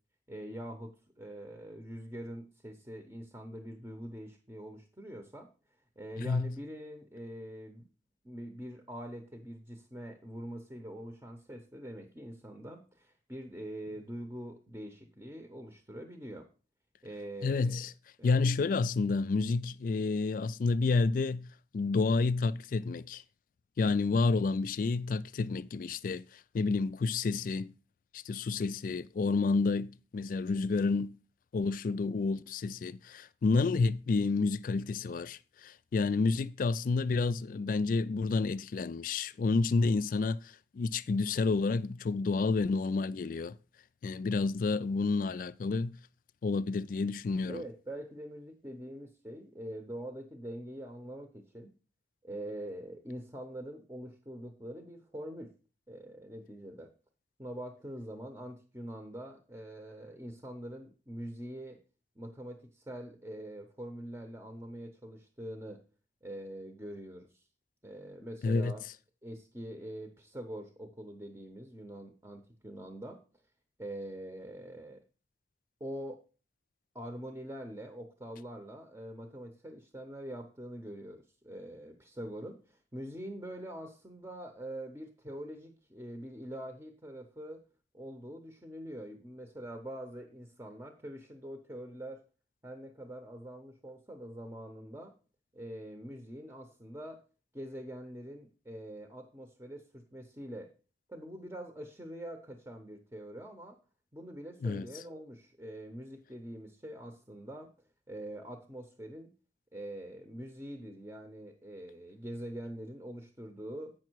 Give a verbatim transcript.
e, yahut e, rüzgarın sesi insanda bir duygu değişikliği oluşturuyorsa, e, yani Evet. birinin e, bir alete, bir cisme vurmasıyla oluşan ses de demek ki insanda bir e, duygu değişikliği oluşturabiliyor. E, Evet. Yani evet, şöyle aslında müzik e, aslında bir yerde doğayı taklit etmek. Yani var olan bir şeyi taklit etmek gibi işte ne bileyim kuş sesi, işte su sesi, ormanda mesela rüzgarın oluşturduğu uğultu sesi. Bunların da hep bir müzik kalitesi var. Yani müzik de aslında biraz bence buradan etkilenmiş. Onun için de insana içgüdüsel olarak çok doğal ve normal geliyor. Yani biraz da bununla alakalı olabilir diye düşünüyorum. evet, belki de müzik dediğimiz şey e, doğadaki dengeyi anlamak için e, insanların oluşturdukları bir formül e, neticede. Buna baktığınız zaman Antik Yunan'da e, insanların müziği matematiksel e, formüllerle anlamaya çalıştığını e, görüyoruz. E, mesela Evet. eski e, Pisagor okulu dediğimiz Yunan, Antik Yunan'da e, o armonilerle, oktavlarla e, matematiksel işlemler yaptığını görüyoruz e, Pisagor'un. Müziğin böyle aslında e, bir teolojik, e, bir ilahi tarafı olduğu düşünülüyor. Mesela bazı insanlar, tabii şimdi o teoriler her ne kadar azalmış olsa da zamanında e, müziğin aslında gezegenlerin e, atmosfere sürtmesiyle, tabii bu biraz aşırıya kaçan bir teori ama bunu bile söyleyen Evet. olmuş. E, müzik dediğimiz şey aslında e, atmosferin e, müziğidir. Yani e, gezegenlerin oluşturduğu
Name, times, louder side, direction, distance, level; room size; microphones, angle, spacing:
voice 1, 0.3-5.5 6.0-7.9 8.2-16.5 17.0-17.9 18.2-18.5 47.5-51.7 52.2-55.5 55.9-56.9 57.4-61.8 62.2-65.8 66.2-67.4 67.8-68.8 69.2-73.2 73.8-75.0 75.8-76.2 76.9-87.6 87.9-92.2 92.6-95.1 95.5-97.2 97.5-100.7 101.1-103.8 104.1-107.7 108.1-109.3 109.7-113.9, right 1 dB, 15° right, 0.8 m, -44 dB
voice 2, 6.2-6.5 17.4-17.9 18.2-21.5 21.7-23.2 23.8-26.3 26.5-27.7 28.1-31.1 31.5-40.4 40.7-43.6 44.0-46.0 46.4-47.6 68.4-68.7 104.6-104.9, left 4 dB, 45° left, 0.3 m, -29 dB
8.7 x 5.9 x 4.6 m
head